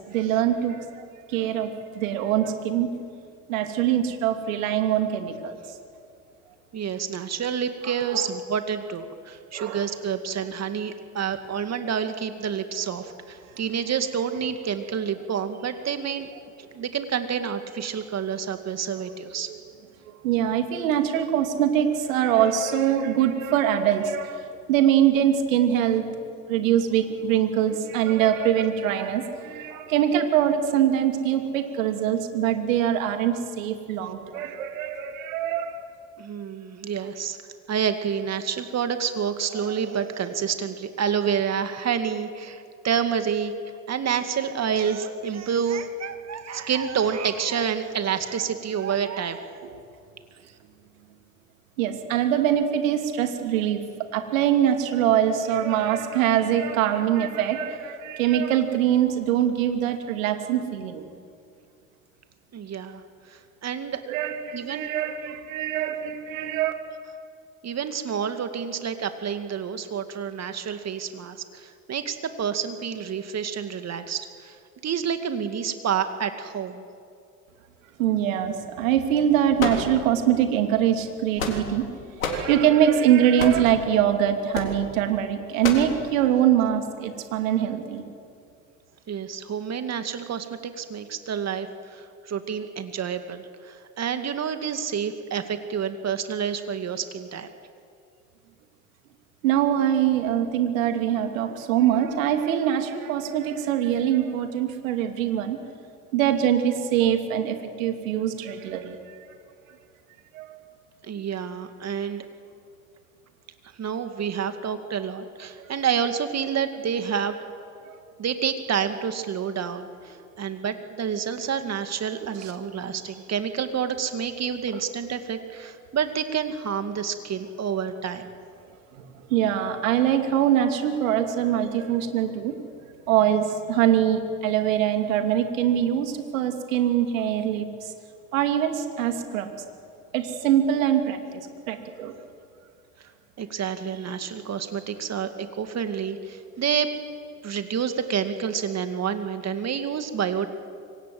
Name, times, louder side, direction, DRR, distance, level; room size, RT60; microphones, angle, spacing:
voice 1, 0.1-2.9 3.5-5.6 8.1-8.3 9.5-9.9 19.5-19.6 20.2-26.1 26.5-35.8 51.8-53.8 54.1-61.0 64.1-66.7 78.0-81.9 82.2-88.0 99.4-105.6 106.1-108.9 110.3-110.6 117.9-118.0 122.4-122.5 128.9-129.0 129.3-132.5 133.1-137.7 138.3-139.5 140.1-142.1, right 10 dB, 75° right, 6 dB, 2.8 m, -23 dB
voice 2, 6.7-16.3 16.7-19.5 36.2-37.4 37.7-43.5 43.9-49.8 62.5-64.0 64.5-64.9 67.6-74.6 74.8-76.8 89.1-97.5 111.1-112.3 113.8-117.4 118.2-128.3 143.4-146.9 147.4-150.5, right 7 dB, 40° right, 8 dB, 2.2 m, -28 dB
sound 1, 79.6-80.3 81.1-81.8 82.2-82.5 83.4-83.7 84.5-84.8 85.6-85.9, left 5 dB, 85° left, 3.8 m, -29 dB
26.5 x 24.5 x 7.9 m, 2.4 s
hypercardioid pair, 65°, 40 cm